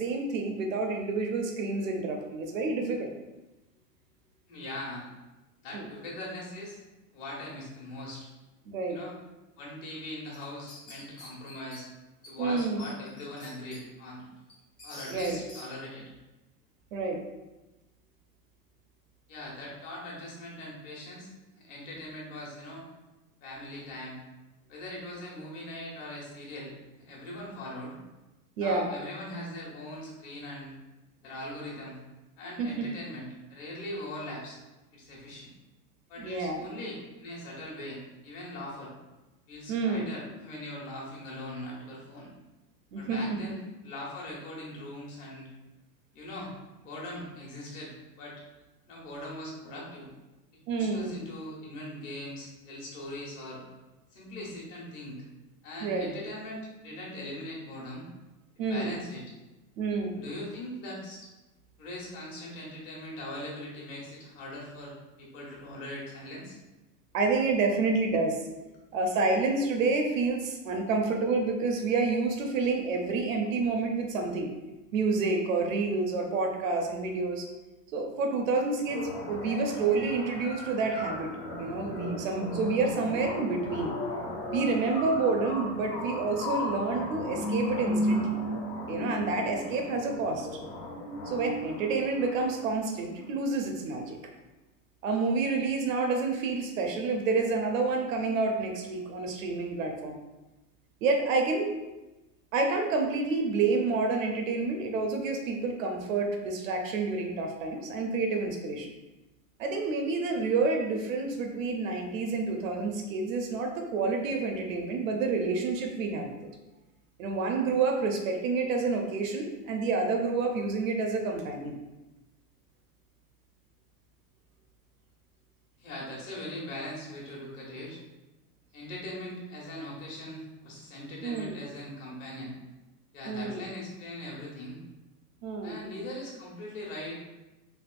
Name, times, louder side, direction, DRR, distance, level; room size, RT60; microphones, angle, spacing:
voice 1, 0.0-3.1 5.7-5.9 8.7-9.0 12.4-12.8 15.1-15.4 16.9-17.2 28.6-28.9 32.6-32.9 36.2-36.7 39.7-40.1 42.9-43.2 50.7-51.2 55.8-56.1 58.6-59.0 59.8-60.2 67.1-68.4 68.9-74.5 74.9-77.5 77.9-81.3 81.6-83.9 84.5-88.4 88.9-90.5 91.3-94.2 95.0-100.2 101.0-101.7 102.5-108.9 109.6-116.4 117.2-121.8 131.2-131.5 133.3-133.7 135.4-135.8, right 3 dB, 55° right, 3 dB, 0.5 m, -29 dB
voice 2, 4.5-5.1 5.6-6.8 7.1-8.2 8.9-9.1 9.6-11.9 12.2-14.2 14.8-16.1 19.3-21.3 21.6-22.8 23.4-24.2 24.7-28.0 28.6-30.7 31.2-32.0 32.4-34.6 34.9-35.5 36.1-38.9 39.5-42.3 42.9-45.5 46.1-46.5 46.8-48.4 48.9-50.1 50.7-53.6 54.1-55.2 55.6-58.1 58.6-59.2 60.1-61.3 61.8-66.6 125.8-128.0 128.7-132.5 133.1-134.8 135.6-137.1, left 1 dB, 50° left, -4 dB, 1.2 m, -41 dB
sound 1, 10.3-11.8 12.2-12.3 12.6-13.8 14.2-15.7, left 1 dB, 20° left, 0.4 m, -47 dB
sound 2, 78.8-92.8, equal, 70° left, 1.4 m, -35 dB
3.4 x 2.6 x 2.4 m, 1.1 s
hypercardioid pair, 140°, 49 cm